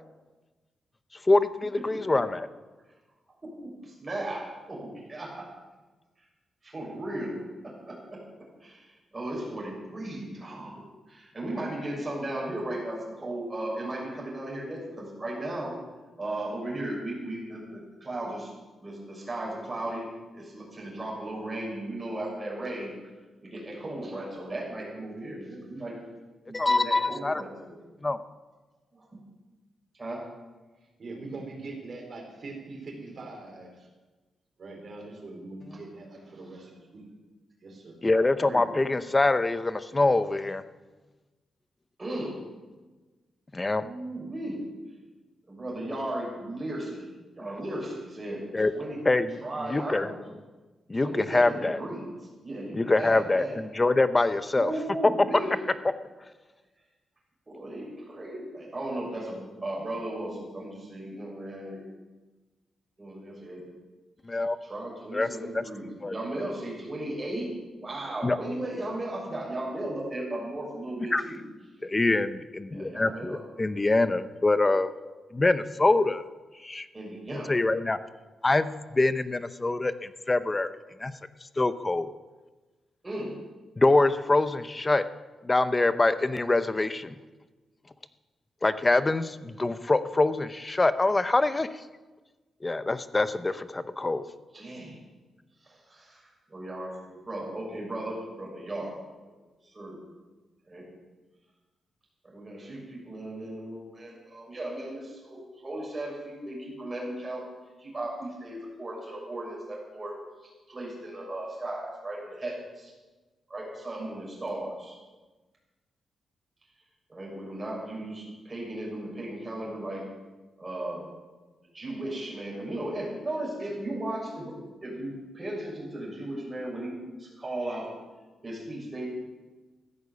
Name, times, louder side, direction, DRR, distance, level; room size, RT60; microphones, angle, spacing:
voice 1, 1.3-2.5 26.5-27.4 28.0-28.2 38.0-40.6 43.5-43.8 48.5-48.7 49.1-50.1 50.9-51.8 52.7-54.7 64.3-64.6 65.1-65.3 66.0-66.1 68.2-68.4 71.1-71.2 71.8-74.9 75.3-76.2 76.6-76.9 77.3-78.0 78.4-80.7 81.0-81.1 81.6-82.1 83.8-85.0 85.4-87.1 88.6-91.7 92.6-94.2, left 2 dB, 20° left, 12 dB, 0.7 m, -24 dB
voice 2, 3.4-5.5 6.6-8.2 8.6-15.7 16.2-18.5 18.8-20.0 20.3-22.9 23.4-25.9 26.5-27.8 28.9-29.1 30.0-30.2 38.1-38.6 42.0-42.3 43.7-44.5 45.5-47.0 47.3-49.0 49.4-50.1 50.9-52.1 52.4-53.6 54.5-55.6 57.5-61.8 63.0-63.6 64.6-71.4 72.7-73.4 76.9-77.6 83.0-83.3 94.5-95.0 95.6-99.3 99.6-100.0 100.7-100.9 102.2-107.4 107.8-110.1 110.7-112.9 113.5-115.0 117.1-120.0 120.6-121.1 121.7-127.9 128.4-129.1, right 1 dB, 20° right, -3 dB, 6.8 m, -36 dB
voice 3, 31.0-33.9 34.6-37.0 37.6-38.0, right 3 dB, 45° right, 1 dB, 4.7 m, -42 dB
15.0 x 11.0 x 8.4 m, 1.2 s
wide cardioid pair, 150°, 0 cm